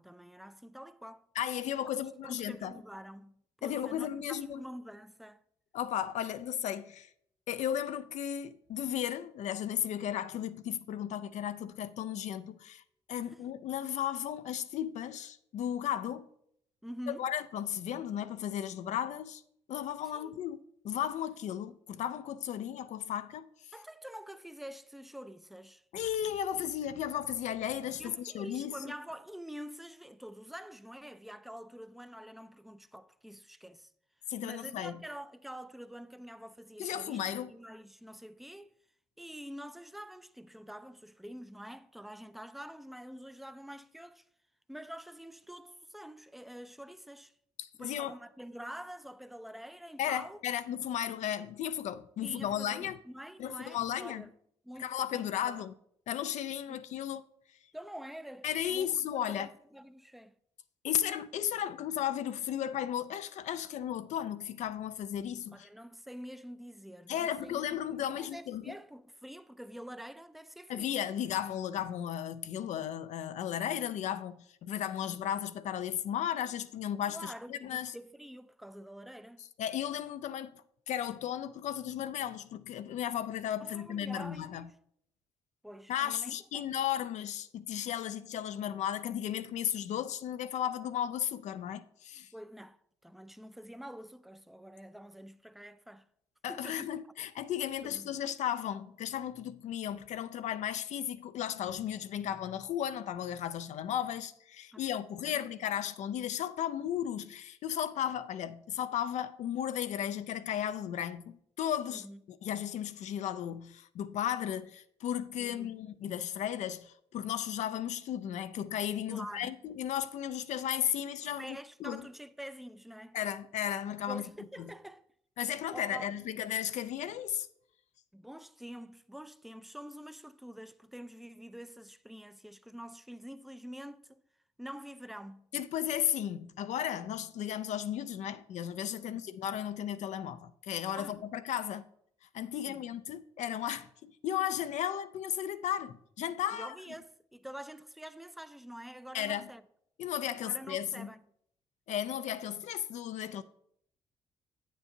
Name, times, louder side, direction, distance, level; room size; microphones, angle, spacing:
voice 1, 0.0-1.2 1.8-5.4 13.2-13.5 16.8-17.3 20.1-20.3 23.7-25.8 28.0-33.9 34.4-38.7 39.2-44.2 44.7-47.3 47.8-50.4 52.2-54.3 54.6-55.7 56.7-56.8 57.7-60.3 60.9-61.0 65.5-71.0 77.1-79.5 83.6-84.8 85.6-86.4 92.3-92.8 93.0-96.1 96.5-96.9 97.8-98.2 102.2-102.5 104.7-104.9 105.2-105.4 111.9-112.2 115.4-115.8 119.1-119.5 121.2-123.2 124.1-125.0 125.7-126.1 128.1-134.2 134.6-135.5 139.0-139.4 141.0-141.2 142.6-142.8 146.5-149.6 150.4-151.2, equal, ahead, 0.4 m, -47 dB
voice 2, 1.4-2.8 3.6-4.6 5.7-7.1 7.5-12.8 13.1-16.3 17.1-19.4 19.7-20.6 20.8-23.5 25.9-28.7 34.3-35.0 36.8-37.5 47.6-48.1 50.0-53.0 53.4-54.3 54.8-55.7 56.1-57.2 58.4-59.5 60.8-65.7 67.1-68.8 70.7-77.9 79.6-84.7 85.9-92.3 96.4-122.1 123.1-124.2 124.6-124.7 125.4-127.5 135.5-141.8 142.3-146.8 149.1-149.5 150.0-151.1 151.9-153.4, left 10 dB, 60° left, 0.4 m, -35 dB
8.5 x 7.2 x 2.7 m
hypercardioid pair, 45°, 14 cm